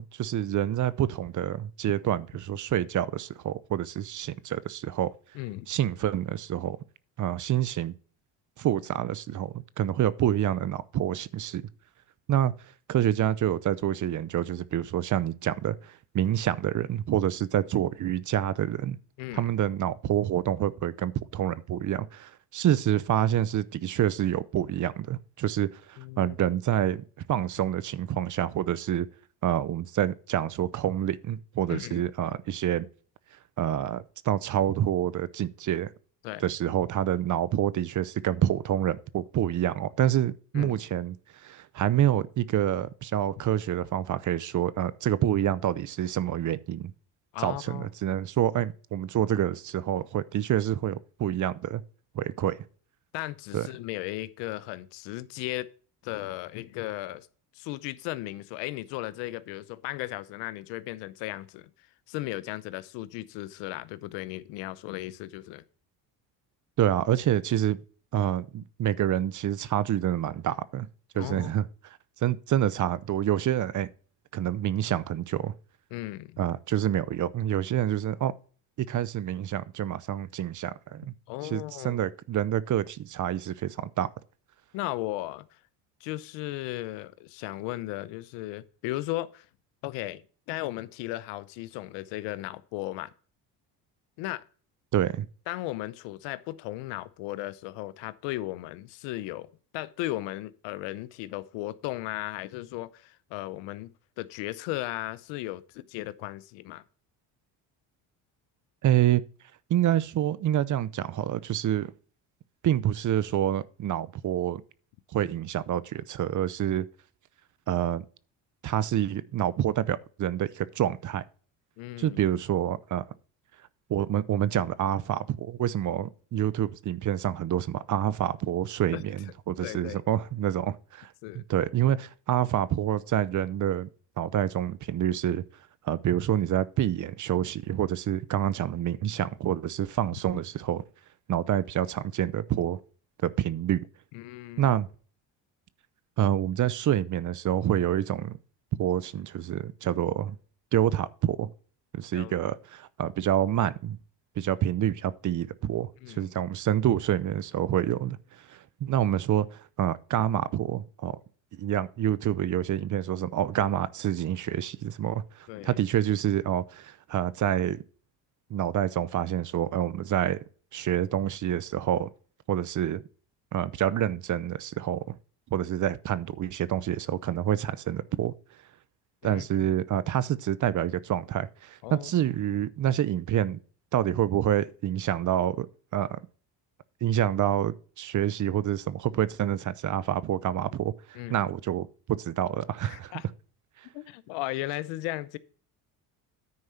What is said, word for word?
就是人在不同的阶段，比如说睡觉的时候，或者是醒着的时候，嗯，兴奋的时候，呃，心情复杂的时候，可能会有不一样的脑波形式。那科学家就有在做一些研究，就是比如说像你讲的冥想的人，或者是在做瑜伽的人，嗯，他们的脑波活动会不会跟普通人不一样？事实发现是的确是有不一样的，就是呃人在放松的情况下，或者是呃我们在讲说空灵，或者是呃一些呃到超脱的境界的时候，他的脑波的确是跟普通人不不一样哦。但是目前还没有一个比较科学的方法可以说呃这个不一样到底是什么原因造成的，哦，只能说哎我们做这个时候会的确是会有不一样的回馈，但只是没有一个很直接的一个数据证明说，哎，你做了这个，比如说半个小时，那你就会变成这样子，是没有这样子的数据支持啦，对不对？你你要说的意思就是，对啊，而且其实呃，每个人其实差距真的蛮大的，就是、哦、真真的差很多。有些人哎，可能冥想很久，嗯啊、呃，就是没有用；有些人就是哦。一开始冥想就马上静下来，哦，其实真的人的个体差异是非常大的。那我就是想问的，就是比如说 ，OK， 刚才我们提了好几种的这个脑波嘛，那对，当我们处在不同脑波的时候，它对我们是有，但对我们呃人体的活动啊，还是说呃我们的决策啊，是有直接的关系吗？诶，应该说，应该这样讲好了，就是并不是说脑波会影响到决策，而是呃，它是一个脑波代表人的一个状态。嗯，就比如说呃，我们我们讲的阿尔法波，为什么 YouTube 影片上很多什么阿尔法波睡眠或者是什么那种？是，对，因为阿尔法波在人的脑袋中的频率是。呃，比如说你在闭眼休息，或者是刚刚讲的冥想，或者是放松的时候，脑袋比较常见的波的频率。嗯，那呃我们在睡眠的时候会有一种波形，就是叫做 delta 波，就是一个呃比较慢、比较频率比较低的波，嗯，就是在我们深度睡眠的时候会有的。那我们说呃伽马波哦。一样 ，YouTube 有些影片说什么哦，伽马刺激学习什么，它的确就是哦，呃，在脑袋中发现说，呃，我们在学东西的时候，或者是呃比较认真的时候，或者是在判读一些东西的时候，可能会产生的波。但是呃，它是只代表一个状态。哦，那至于那些影片到底会不会影响到呃？影响到学习或者是什么，会不会真的产生阿尔法波、伽马波？嗯，那我就不知道了。哦，原来是这样子。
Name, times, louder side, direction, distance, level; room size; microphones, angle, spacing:
voice 1, 0.0-5.1 5.7-6.8 7.2-7.9 8.6-11.6 12.3-12.5 12.9-19.0 19.3-29.1 29.4-32.9 33.6-35.9 36.4-41.2 41.4-46.9 47.4-51.8 52.1-52.6 53.5-53.7 66.8-67.8 68.1-70.9 71.1-71.7 72.2-73.9 74.3-75.5 76.4-78.3 78.8-81.1 81.5-84.1 94.9-95.3 108.8-109.2 109.7-111.9 112.6-114.6 115.1-116.9 117.7-118.0 118.6-121.2 122.0-123.0 123.9-133.9 134.2-135.4 135.8-140.8 141.3-142.8 143.2-143.8 144.6-144.9 146.2-148.4 148.8-150.4 150.7-151.5 151.9-154.0 154.4-158.2 158.5-161.2 161.6-167.8 168.5-170.4 170.7-172.1 172.5-173.0 173.5-175.2 175.5-178.3 179.2-183.6 183.9-185.7 185.9-186.2 187.0-193.1, right 11 dB, 45° right, 0.7 m, -27 dB
voice 2, 5.3-5.7 19.2-19.4 26.0-26.4 31.7-32.0 36.2-36.5 40.5-40.7 47.3-47.9 53.1-55.7 56.0-57.3 57.5-61.7 62.1-65.6 71.1-71.5 75.9-76.4 81.3-82.0 84.7-85.5 86.0-89.5 89.8-93.1 94.2-94.4 95.5-103.9 104.2-106.8 121.8-122.2 128.9-129.0 129.6-130.0 131.2-131.4 144.1-144.8 152.1-152.3 156.0-156.3 165.5-165.8 179.2-179.7 181.8-182.1 191.1-191.4 192.8-193.3 193.9-195.4, left 17 dB, 85° left, 0.8 m, -36 dB
9.6 x 4.7 x 5.5 m
supercardioid pair, 90°, 43 cm